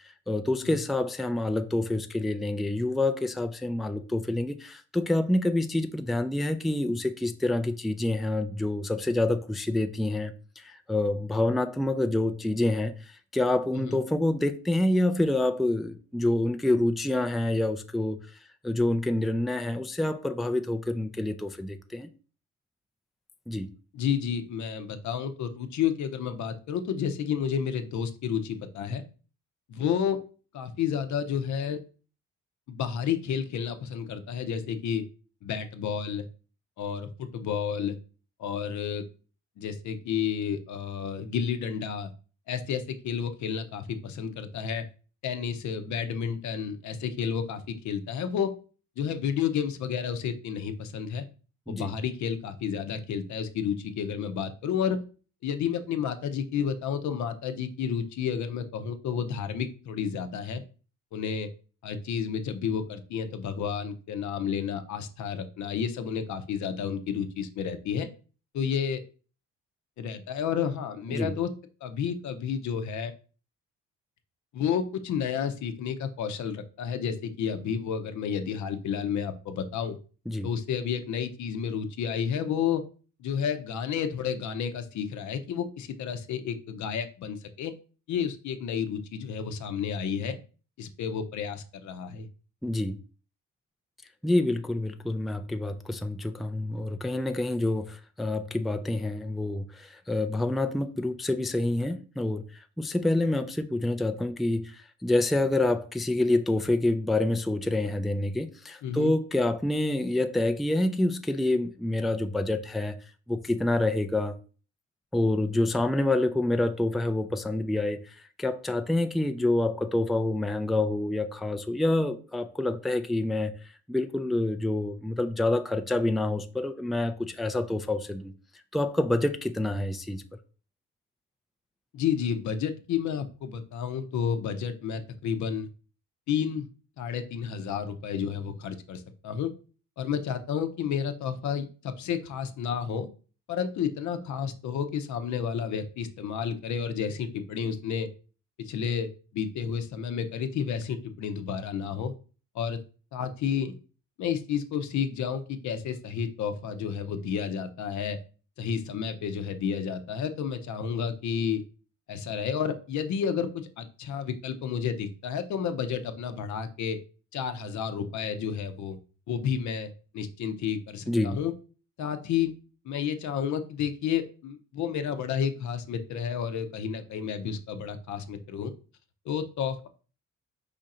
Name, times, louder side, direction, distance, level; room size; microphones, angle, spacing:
voice 1, 0.3-12.9 13.3-18.2 18.6-22.1 23.5-23.7 51.7-51.9 71.1-71.3 80.3-80.5 92.6-93.0 94.2-113.0 113.3-114.4 115.1-123.5 123.9-128.3 128.7-130.2 171.1-171.4, left 2 dB, ahead, 0.3 m, -27 dB
voice 2, 23.9-29.0 29.7-30.2 30.5-31.8 32.7-35.0 35.4-36.3 36.8-37.9 38.4-39.0 39.6-42.1 42.5-44.8 45.2-48.5 49.0-51.3 51.7-55.0 55.4-60.6 61.1-61.5 61.8-68.1 68.5-69.0 70.0-71.5 71.8-73.1 74.5-80.0 80.4-82.8 83.2-87.7 88.1-90.4 90.8-92.3 108.8-109.1 131.9-135.7 136.3-136.7 137.0-139.5 140.0-143.1 143.5-148.1 148.6-152.1 152.5-152.8 153.1-153.8 154.2-158.2 158.6-161.6 162.1-167.0 167.3-169.0 169.3-171.5 172.0-172.5 172.8-178.7 179.3-179.9, left 7 dB, 70° left, 0.7 m, -31 dB
5.0 x 2.5 x 4.1 m
cardioid pair, 90°, 30 cm